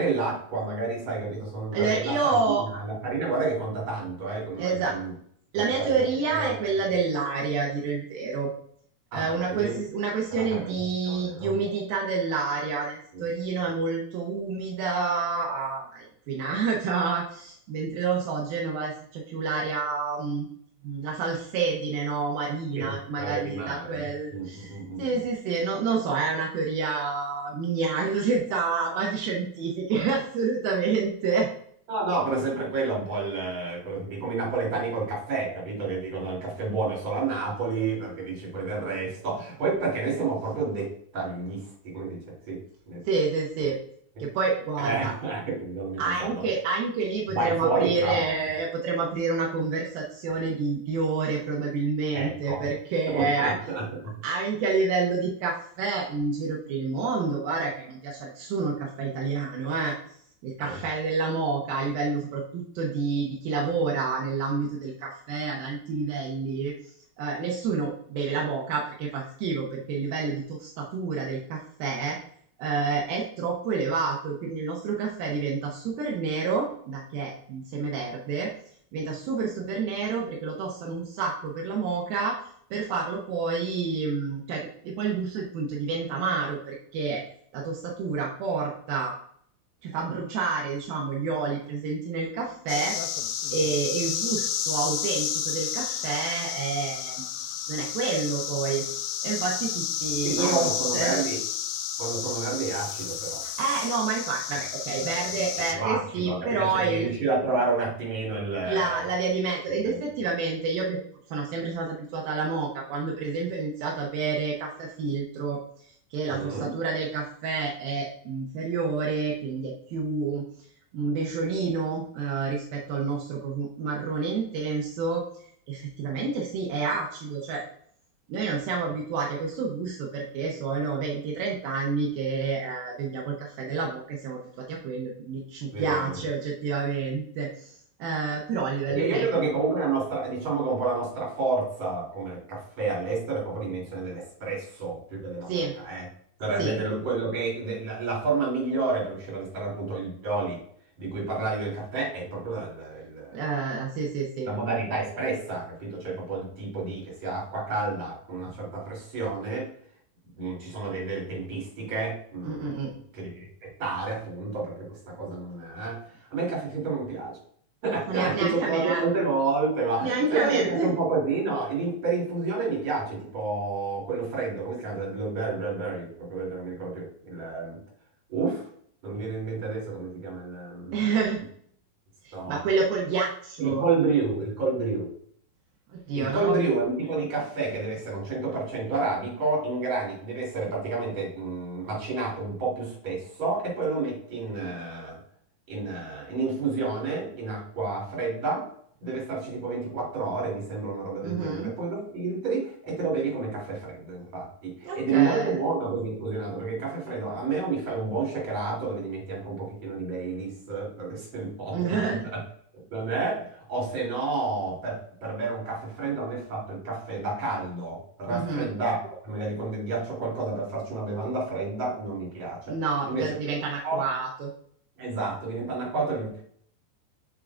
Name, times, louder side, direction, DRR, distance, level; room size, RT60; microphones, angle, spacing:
voice 1, 0.0-5.1 5.5-6.0 6.3-6.8 9.1-9.8 10.3-10.8 11.0-11.5 13.1-13.2 22.8-25.2 31.9-42.2 42.5-42.6 42.9-43.0 44.2-44.3 44.8-46.4 47.3-48.4 52.1-52.7 53.1-54.2 60.6-60.8 100.2-101.4 102.0-103.4 105.0-109.0 109.8-110.0 116.3-116.7 135.7-136.2 138.9-146.1 146.4-150.6 151.0-153.4 154.4-159.7 160.4-167.4 167.8-177.8 178.3-178.7 179.0-181.0 182.3-182.6 183.6-185.1 186.1-195.2 195.7-198.6 199.0-212.2 212.9-222.8 223.1-223.6 223.8-224.0 225.0-226.4, right 4 dB, 50° right, -4 dB, 4.4 m, -30 dB
voice 2, 1.7-2.6 4.6-5.0 5.5-8.5 9.1-20.5 20.8-31.5 43.1-43.8 44.2-45.1 46.0-53.5 54.2-60.0 60.4-66.7 67.2-72.2 72.6-78.5 78.9-82.4 82.7-87.2 87.5-89.1 89.8-93.0 93.5-97.2 97.7-98.8 99.2-101.2 103.4-107.1 108.6-111.0 111.3-115.6 116.1-120.5 120.9-125.2 125.7-127.6 128.3-137.7 138.0-139.5 145.5-145.7 146.6-146.7 153.3-154.5 162.4-162.9 168.1-169.0 170.0-170.9 180.9-181.5 182.2-183.9 185.9-186.6 201.2-201.7 204.9-205.6 211.7-212.2 218.3-218.7 222.7-224.5, right 4 dB, 85° right, -2 dB, 2.6 m, -28 dB
sound 1, 92.7-105.8, left 10 dB, 85° left, 2.4 m, -31 dB
7.2 x 6.7 x 2.5 m, 0.62 s
omnidirectional pair, 4.1 m